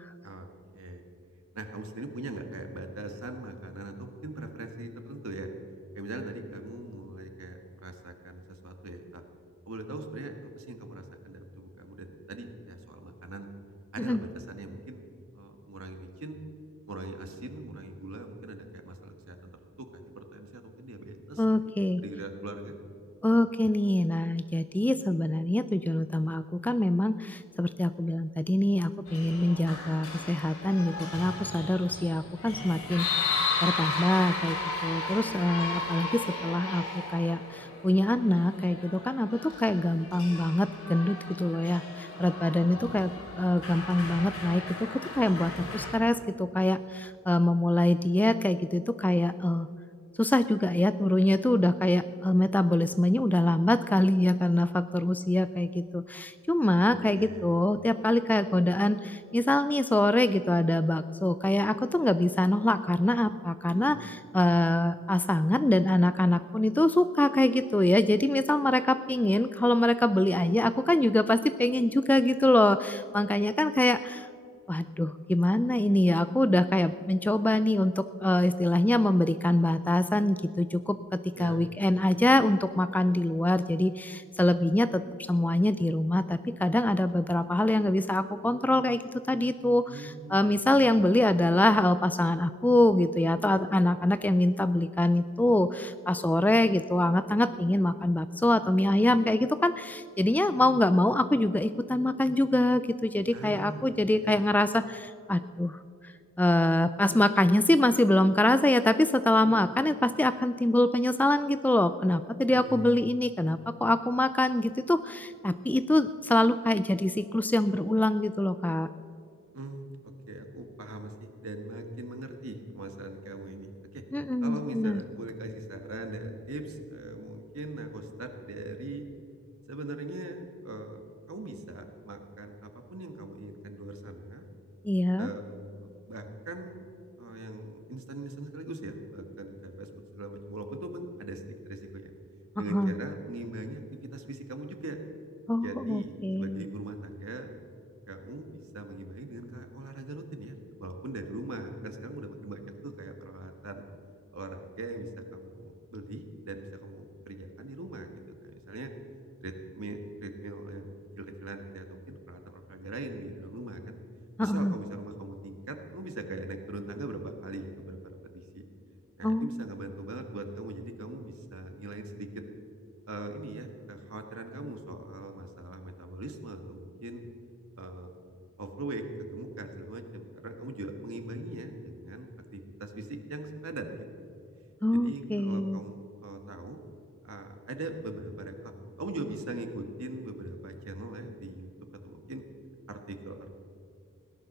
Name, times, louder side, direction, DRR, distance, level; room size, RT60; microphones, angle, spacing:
voice 1, 1.5-5.5 5.9-9.2 9.7-13.5 13.9-15.0 15.3-16.4 16.9-21.6 22.0-22.8 42.6-43.0 57.2-57.5 63.7-64.0 81.3-81.6 89.8-90.8 103.3-104.4 109.4-109.6 112.5-112.9 119.5-119.9 120.3-124.0 124.4-129.0 129.7-131.0 131.3-134.4 135.2-136.9 137.2-142.1 142.6-145.0 145.6-146.1 146.4-147.5 148.1-153.9 154.3-158.1 158.4-158.9 159.4-164.0 164.4-168.0 168.3-168.7 169.2-172.4 173.1-177.2 177.8-178.1 178.6-184.1 184.9-186.8 187.2-188.7 189.0-192.4 192.9-193.5, right 2 dB, 80° right, 5 dB, 1.6 m, -41 dB
voice 2, 21.4-22.0 23.2-33.1 33.6-34.6 34.8-43.1 43.4-49.7 50.2-74.3 74.7-85.0 85.3-89.0 89.3-105.8 106.4-118.9 124.1-125.0 134.8-135.3 142.7-142.9 145.5-146.6 164.4-164.7 169.2-169.6 184.8-185.8, left 1 dB, 10° left, 13 dB, 0.3 m, -25 dB
sound 1, 29.1-45.9, left 3 dB, 75° left, 3.2 m, -35 dB
17.5 x 11.5 x 6.7 m, 2.4 s
head